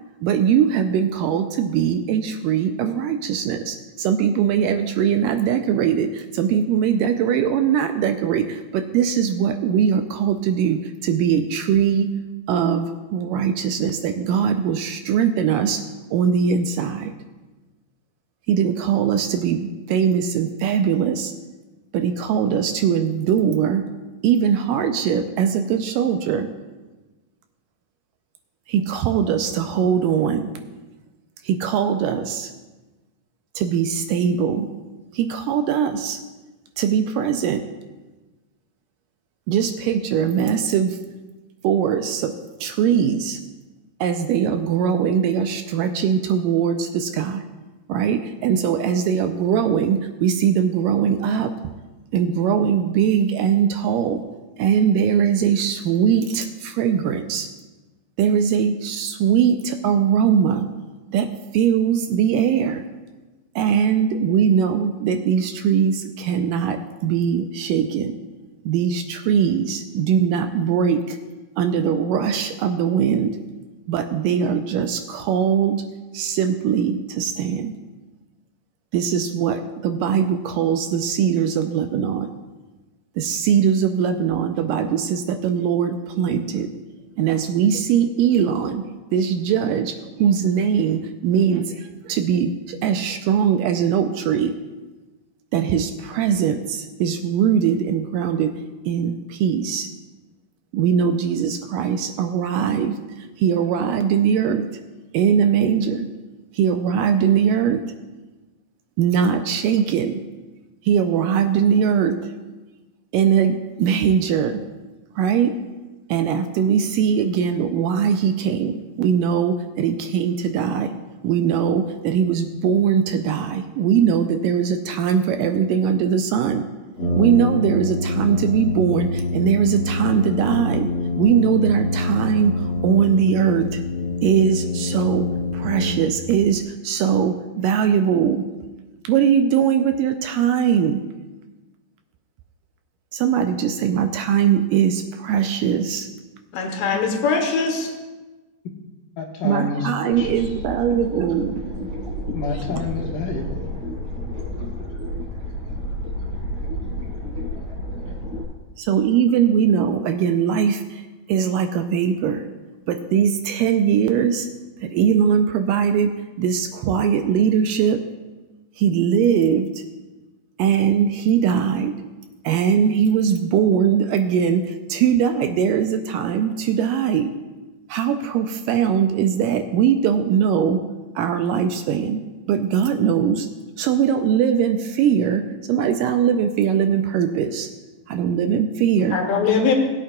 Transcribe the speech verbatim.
But you have been called to be a tree of righteousness. Some people may have a tree and not decorate it. Some people may decorate or not decorate. But this is what we are called to do, to be a tree of righteousness, that God will strengthen us on the inside. He didn't call us to be famous and fabulous, but he called us to endure even hardship as a good soldier. He called us to hold on. He called us to be stable. He called us to be present. Just picture a massive forest of trees. As they are growing, they are stretching towards the sky, right? And so as they are growing, we see them growing up and growing big and tall. And there is a sweet fragrance. There is a sweet aroma that fills the air. And we know that these trees cannot be shaken. These trees do not break under the rush of the wind, but they are just called simply to stand. This is what the Bible calls the cedars of Lebanon. The cedars of Lebanon, the Bible says that the Lord planted. And as we see Elon, this judge whose name means to be as strong as an oak tree, that his presence is rooted and grounded in peace. We know Jesus Christ arrived. He arrived in the earth in a manger. He arrived in the earth not shaken. He arrived in the earth in a manger, right? And after we see again why he came, we know that he came to die. We know that he was born to die. We know that there is a time for everything under the sun. We know there is a time to be born and there is a time to die. We know that our time on the earth is so precious, is so valuable. What are you doing with your time? Somebody just say, my time is precious. My time is precious. My time, my is, time is valuable. My time is valuable. So even we know, again, life is like a vapor. But these ten years that Elon provided, this quiet leadership, he lived and he died. And he was born again to die. There is a time to die. How profound is that? We don't know our lifespan, but God knows. So we don't live in fear. Somebody say, I don't live in fear. I live in purpose. I don't live in fear. I don't live in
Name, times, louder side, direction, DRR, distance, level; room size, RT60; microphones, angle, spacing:
voice 1, 0.2-12.1 12.5-15.8 16.1-17.1 18.5-21.3 21.9-23.8 24.2-26.5 28.7-30.5 31.5-32.5 33.6-34.7 35.1-36.2 36.8-37.6 39.5-41.0 41.6-42.3 42.6-43.4 44.0-47.4 47.9-51.5 52.1-54.2 54.6-57.5 58.2-60.7 61.1-61.3 61.5-62.8 63.6-68.2 68.7-71.2 71.6-73.4 73.9-75.8 76.1-77.7 78.9-82.3 83.2-86.7 87.2-88.8 89.1-91.8 92.1-94.5 95.5-98.5 98.9-99.9 100.7-103.0 103.4-104.7 105.1-106.1 106.5-107.8 109.0-110.2 110.9-112.2 113.1-114.6 115.2-115.6 116.1-121.0 121.2-126.7 127.1-130.9 131.2-133.8 134.2-135.3 135.5-138.4 139.1-141.0 143.1-146.1 149.4-151.9 158.8-161.0 161.3-162.4 162.9-164.5 164.8-166.1 166.4-168.0 168.8-169.8 170.6-171.9 172.4-177.3 177.9-180.8 181.2-183.5 183.8-185.4 185.7-187.7 188.1-189.2, right 8 dB, 80° right, 7 dB, 2.0 m, -21 dB
Brass instrument, 127.0-136.5, left 2 dB, 50° left, 1.7 m, -25 dB
voice 2, 146.5-147.8 189.1-189.7, left 5 dB, 90° left, 3 dB, 3.0 m, -21 dB
voice 3, 149.2-150.5 152.3-153.6, left 4 dB, 70° left, 1 dB, 2.6 m, -28 dB
sound 1, 150.1-158.4, equal, 50° right, 4.5 m, -30 dB
20.0 x 8.5 x 2.3 m, 1.2 s
omnidirectional pair, 4.1 m